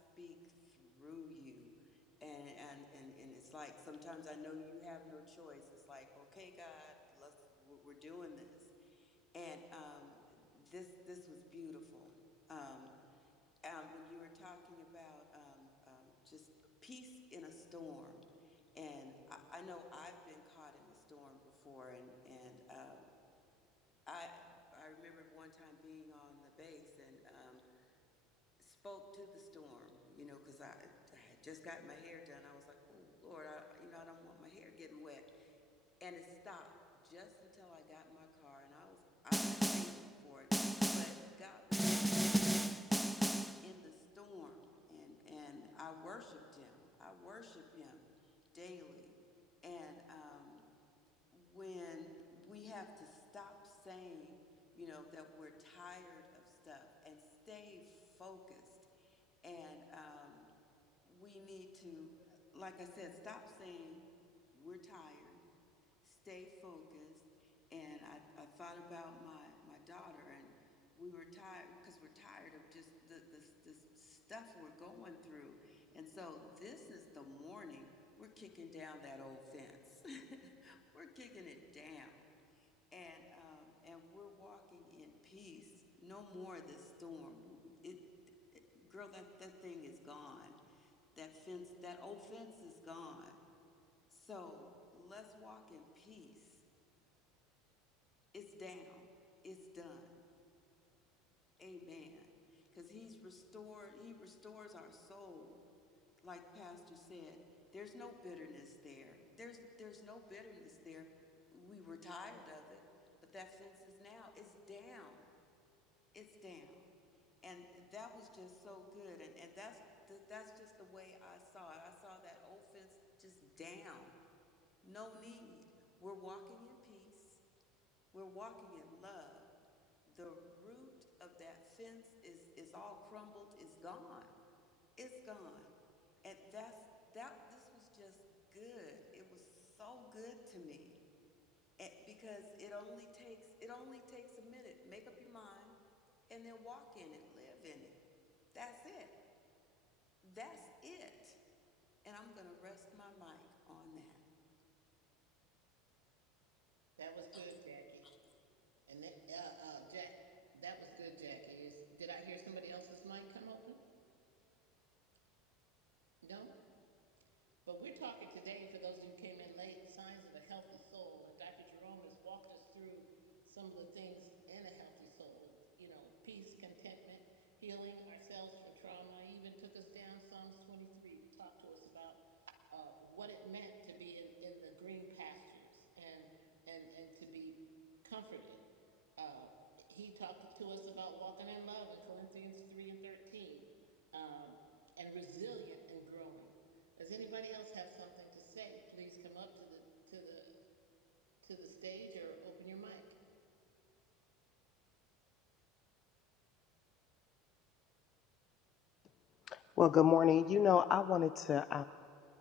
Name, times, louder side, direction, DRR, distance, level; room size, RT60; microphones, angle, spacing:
voice 1, 0.6-8.5 8.8-12.2 12.5-13.3 13.6-16.5 16.8-23.1 24.1-27.9 28.6-35.6 36.0-36.7 37.0-42.8 43.6-48.0 48.3-49.1 49.6-50.6 51.3-54.4 54.7-60.5 61.0-64.1 64.5-65.4 66.0-70.5 70.9-77.9 78.2-82.2 82.5-85.7 86.0-88.0 88.5-93.4 94.1-96.6 98.3-99.1 99.4-100.2 101.6-105.6 106.2-107.4 107.7-111.1 111.5-112.8 113.2-115.3 116.1-116.9 117.4-119.8 120.1-122.9 123.2-124.1 124.8-125.7 126.0-127.1 128.1-129.5 130.1-130.9 131.2-134.3 135.0-135.7 136.2-140.9 141.8-145.7 146.3-147.9 148.5-149.1 150.2-151.4 152.0-154.2 157.3-157.4 158.0-158.2, left 3 dB, 20° left, 3 dB, 4.1 m, -54 dB
Snare drum, 39.3-40.0 40.5-41.2 41.7-43.6, equal, ahead, 1.0 m, -35 dB
voice 2, 157.0-158.0 158.9-160.2 160.5-163.8 166.2-166.6 167.7-173.0 173.5-177.2 177.6-182.2 182.5-186.3 186.7-187.6 188.0-188.6 189.2-193.6 194.1-194.6 195.0-196.5 197.0-200.6 201.4-203.0, right 6 dB, 75° right, 8 dB, 1.7 m, -50 dB
voice 3, 209.5-211.8, left 9 dB, 35° left, 15 dB, 0.6 m, -30 dB
26.0 x 20.5 x 9.7 m, 2.6 s
figure-of-eight pair, 75°, 0 cm